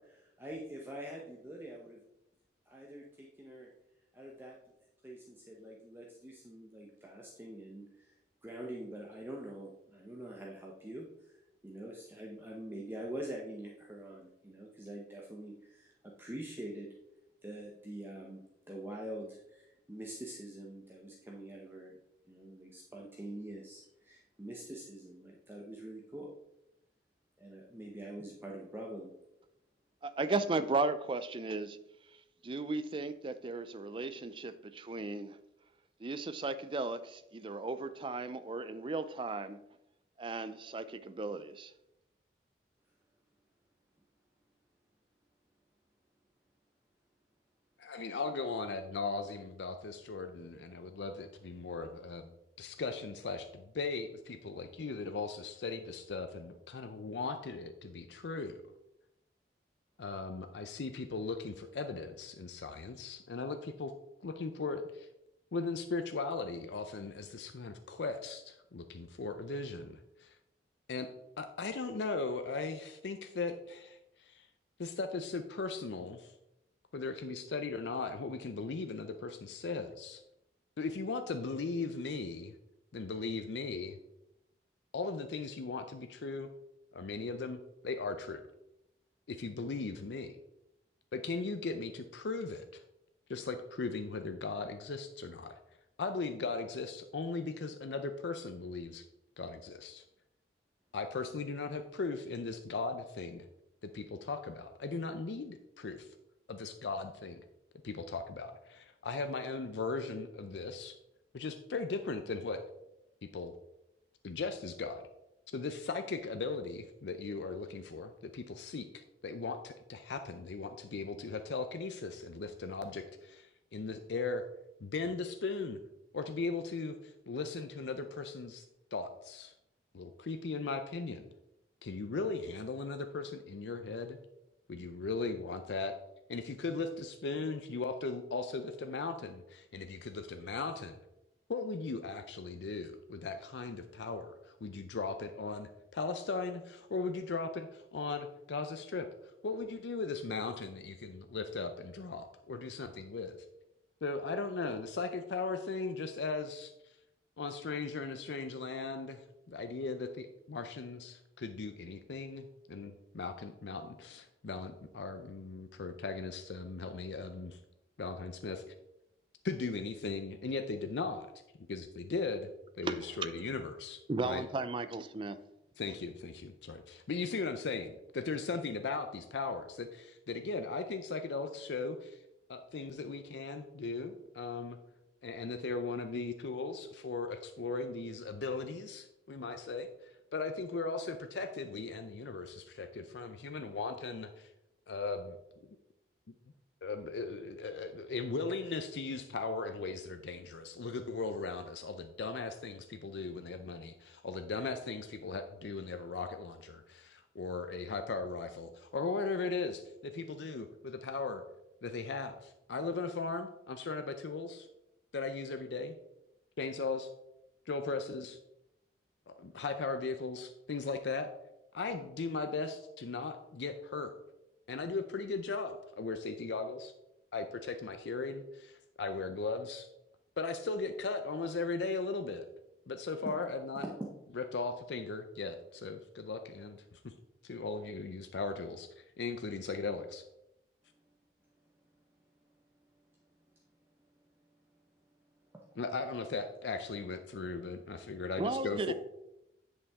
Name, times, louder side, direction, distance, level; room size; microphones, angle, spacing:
voice 1, 0.0-2.0 2.7-3.7 4.1-4.6 5.0-8.2 8.4-11.4 11.6-16.9 17.4-22.0 22.3-26.3 27.4-29.1 233.2-233.3 233.8-234.1, right 1 dB, 15° right, 0.8 m, -45 dB
voice 2, 30.0-31.8 32.1-32.2 32.4-35.4 36.0-39.6 40.2-41.7 172.8-173.2 174.1-175.4 248.4-248.9, right 3 dB, 30° right, 0.4 m, -35 dB
voice 3, 47.8-52.3 52.6-58.6 60.0-63.9 64.2-65.1 65.5-70.4 70.9-71.1 71.4-74.5 74.8-76.3 76.9-80.2 80.8-82.5 82.9-84.0 84.9-86.5 86.9-87.6 87.8-88.4 89.3-90.4 91.1-92.8 93.3-95.5 96.0-99.1 99.4-100.0 100.9-103.4 103.8-106.1 106.5-107.4 107.8-111.0 111.3-112.6 113.3-113.5 114.2-115.0 115.5-124.4 124.8-125.8 126.1-128.6 128.9-129.5 129.9-131.3 131.8-134.2 134.7-136.0 136.3-140.9 141.5-149.1 149.4-153.4 154.0-156.9 157.4-167.6 168.0-168.6 169.4-171.3 171.7-172.5 172.8-174.5 175.8-182.2 182.5-184.8 185.2-194.5 194.9-195.4 196.8-211.4 211.8-214.7 215.1-216.0 216.6-217.1 217.7-218.4 219.3-221.3 221.7-224.1 224.7-226.9 227.3-229.9 230.4-232.4 232.9-233.9 234.3-237.1 237.4-240.2 245.8-248.9, left 4 dB, 90° left, 0.5 m, -38 dB
9.7 x 5.5 x 3.5 m
head